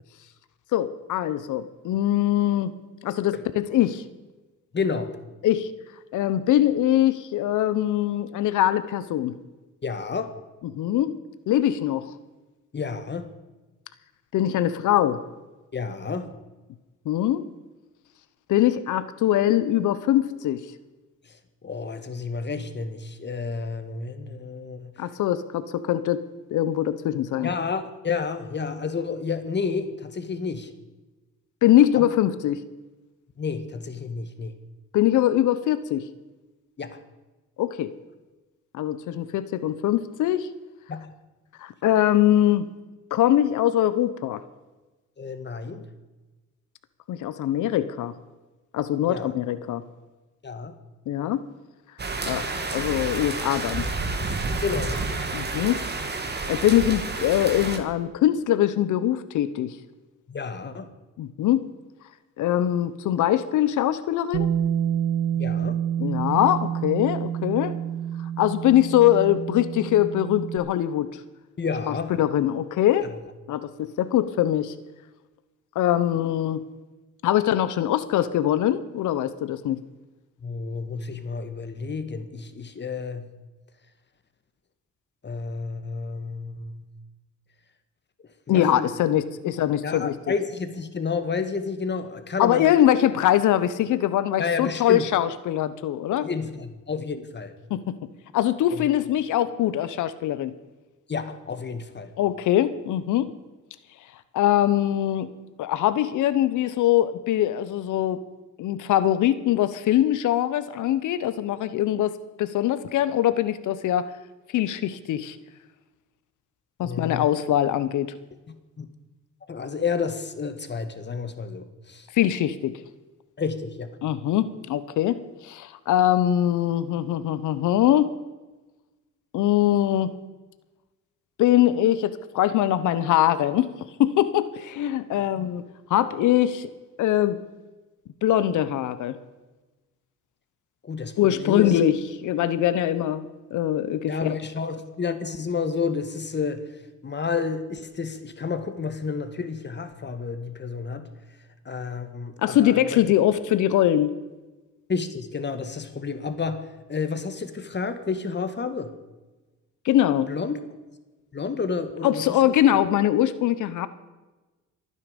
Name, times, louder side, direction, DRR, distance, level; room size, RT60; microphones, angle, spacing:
voice 1, 0.7-2.7 3.0-4.0 5.4-5.7 6.1-9.3 10.6-11.2 11.5-12.1 14.3-15.2 17.1-17.4 18.5-20.6 25.0-26.2 26.5-27.5 31.6-32.6 34.9-36.1 37.6-37.9 38.7-40.5 41.6-42.7 43.1-44.4 47.1-48.1 48.7-49.8 51.1-51.4 52.3-53.8 55.3-55.8 56.5-59.7 61.2-61.7 62.4-64.5 66.0-67.7 68.4-71.1 71.9-73.1 73.5-74.7 75.7-76.6 77.2-79.8 88.5-90.1 92.4-96.3 97.7-98.0 98.3-100.5 102.2-103.3 104.3-105.3 105.6-108.2 108.6-114.1 114.5-115.4 116.8-118.1 122.1-122.7 124.0-128.1 129.3-130.1 131.4-133.7 134.0-135.6 135.9-136.7 137.0-137.4 138.2-139.2 141.2-143.3 143.5-144.4 152.4-154.1 159.8-160.3 162.0-163.9, left 12 dB, 80° left, 14 dB, 1.0 m, -22 dB
voice 2, 4.7-5.1 9.8-10.3 12.7-13.3 15.7-16.3 21.6-24.9 27.4-30.7 32.0-32.1 33.4-34.5 36.8-37.0 40.9-41.1 45.2-45.9 49.1-49.3 50.4-50.7 54.6-55.3 60.3-60.9 65.3-65.8 71.6-72.1 80.4-83.2 85.2-86.9 88.5-88.9 89.8-92.7 94.4-95.1 96.2-97.5 98.7-98.9 101.1-102.1 116.8-117.3 118.5-118.9 119.5-122.1 123.4-123.9 135.4-135.5 140.8-141.8 144.1-146.6 147.0-151.1 151.7-153.0 154.9-158.9 160.3-160.6 161.3-162.8, left 5 dB, 35° left, 9 dB, 1.8 m, -30 dB
sound 1, 52.0-57.8, right 3 dB, 35° right, 2.2 m, -30 dB
Bass guitar, 64.3-70.6, right 9 dB, 70° right, 1.1 m, -28 dB
25.5 x 9.8 x 5.3 m, 1.1 s
cardioid pair, 90°, 30 cm